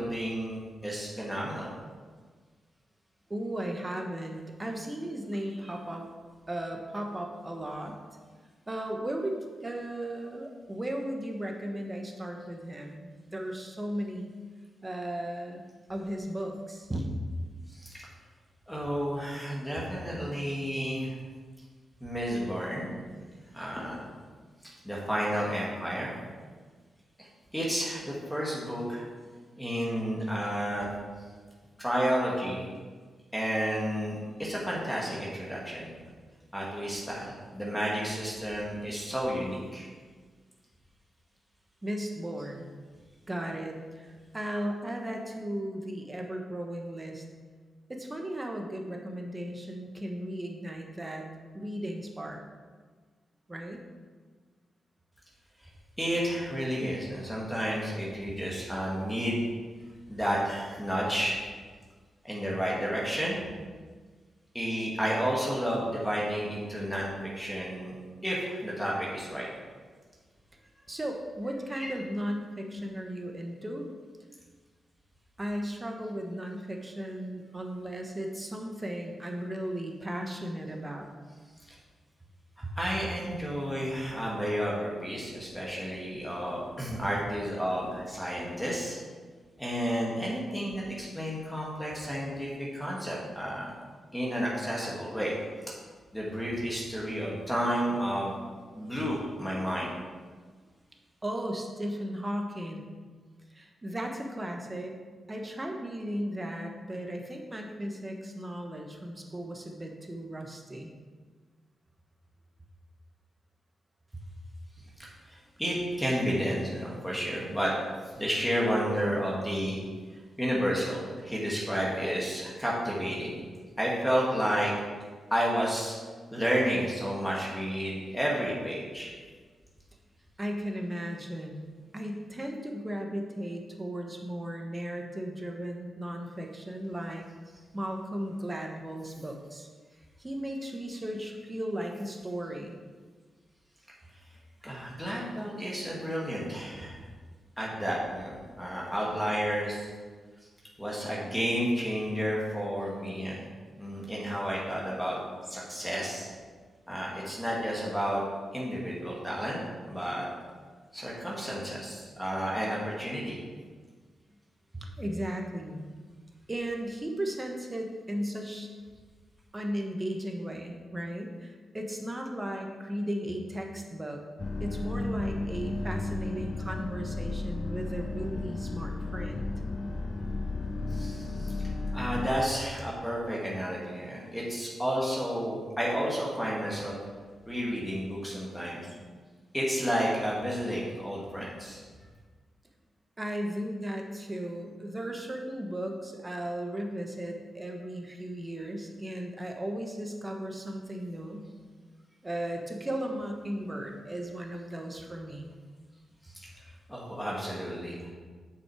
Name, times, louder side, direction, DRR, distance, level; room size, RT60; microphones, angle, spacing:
voice 1, 0.0-1.7 17.7-18.1 18.7-21.2 22.0-22.9 23.5-24.1 24.8-26.1 27.2-29.0 29.6-30.9 31.8-32.6 33.3-35.9 36.5-39.9 56.0-59.4 60.1-61.5 62.2-63.4 64.5-68.0 68.2-69.5 71.7-71.9 81.7-81.8 82.8-89.0 89.6-93.7 94.1-95.3 96.1-98.4 98.7-99.9 115.3-117.7 118.0-119.8 120.4-123.3 123.8-124.7 125.3-126.0 126.3-129.1 144.6-147.1 147.6-149.9 150.8-153.4 153.8-155.2 155.5-156.3 156.9-158.2 158.5-160.3 160.9-163.4 180.9-181.6 181.9-187.0 187.5-188.9 189.5-191.8 206.2-206.5 206.9-208.1, equal, 5° left, -5 dB, 2.0 m, -31 dB
voice 2, 3.3-6.1 6.5-8.0 8.7-14.3 14.8-15.6 15.9-17.1 41.8-42.7 43.3-47.2 47.9-51.3 51.5-52.4 53.5-53.8 70.9-73.9 75.4-81.1 82.6-82.7 101.2-102.8 103.5-104.9 105.3-110.9 130.4-137.3 137.7-139.7 140.2-142.8 164.7-165.9 166.5-168.7 169.5-174.2 174.6-179.4 193.2-201.5 202.2-205.5, right 1 dB, 20° right, 2 dB, 1.3 m, -36 dB
sound 1, 174.4-182.3, left 2 dB, 30° left, 0.4 m, -34 dB
7.4 x 6.4 x 4.9 m, 1.5 s
cardioid pair, 90°, 0 cm